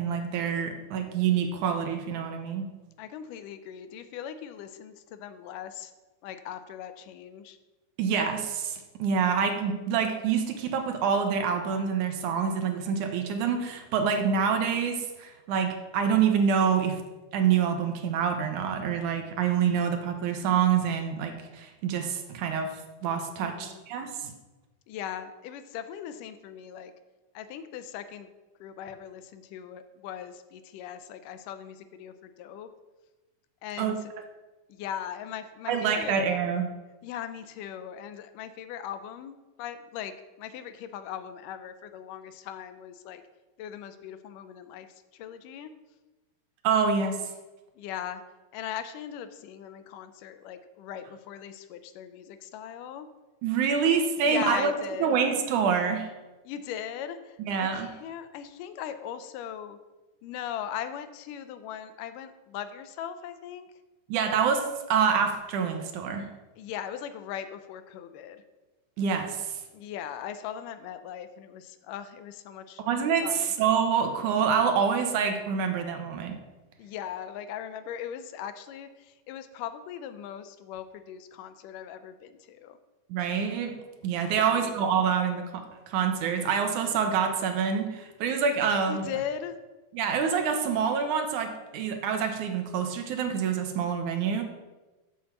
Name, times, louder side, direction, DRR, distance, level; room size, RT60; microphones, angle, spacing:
voice 1, 0.0-2.7 8.0-17.0 17.3-22.7 23.0-24.3 33.8-33.9 35.7-36.7 46.6-47.2 53.4-54.7 55.0-56.1 57.5-57.9 64.1-66.2 69.0-69.5 72.9-76.4 83.1-83.7 84.0-89.1 89.9-94.4, right 6 dB, 75° right, 5 dB, 2.4 m, -26 dB
voice 2, 3.0-5.9 6.2-7.6 23.4-23.8 24.9-26.9 27.3-28.3 28.6-32.7 33.6-34.1 34.7-36.2 37.0-43.2 43.6-45.7 47.8-48.2 48.5-53.1 53.8-53.9 54.2-55.2 56.4-59.8 60.2-63.7 66.6-68.4 69.7-72.8 73.2-73.5 76.8-82.8 84.3-84.7 88.9-89.6, left 9 dB, 85° left, 11 dB, 2.3 m, -39 dB
7.4 x 6.8 x 7.2 m, 1.1 s
omnidirectional pair, 3.7 m